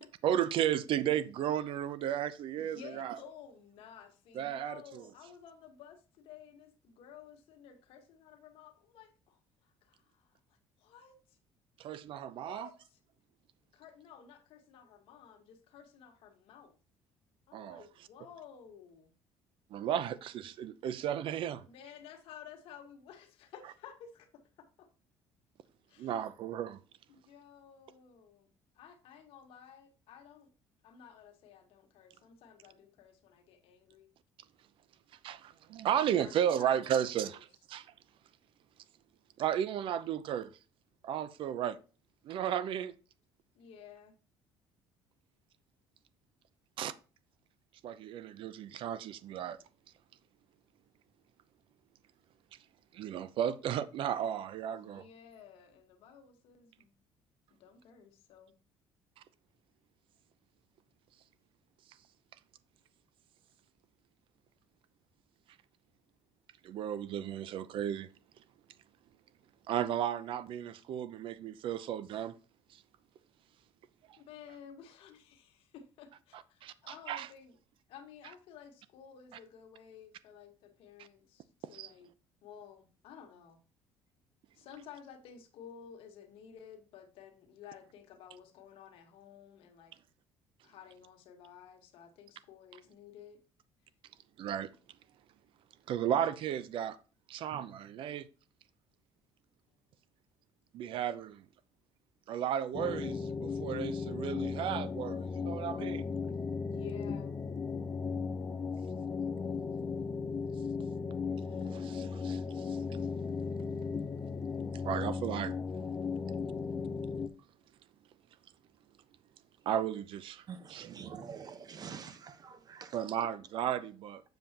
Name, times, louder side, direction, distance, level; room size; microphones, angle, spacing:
voice 1, 0.2-3.2 4.3-5.1 11.8-12.7 17.5-17.8 19.7-21.6 26.0-26.8 35.2-37.4 37.7-37.9 39.4-40.5 41.0-41.8 42.2-42.9 46.8-46.9 47.8-49.6 52.9-55.1 66.6-68.1 69.7-72.3 76.3-77.3 81.7-81.9 94.4-94.7 95.9-97.0 97.3-98.3 100.7-101.4 102.3-106.0 111.7-112.8 114.8-115.5 119.7-120.4 120.7-121.0 122.9-124.2, right 10 dB, 65° right, 0.6 m, -34 dB
voice 2, 2.6-10.3 10.8-11.2 12.4-13.0 13.7-16.8 17.5-19.1 21.6-24.9 25.9-26.2 27.1-28.5 28.7-30.5 30.8-34.1 36.1-37.4 43.5-44.2 54.6-56.9 57.5-58.5 74.2-77.5 77.9-82.1 82.4-83.6 84.5-89.9 90.6-93.4 106.6-107.3, left 8 dB, 75° left, 1.6 m, -54 dB
sound 1, 102.7-117.3, left 5 dB, 30° left, 0.7 m, -36 dB
voice 3, 120.5-123.0, right 6 dB, 45° right, 1.0 m, -46 dB
7.9 x 7.0 x 2.9 m
cardioid pair, 105°, 10 cm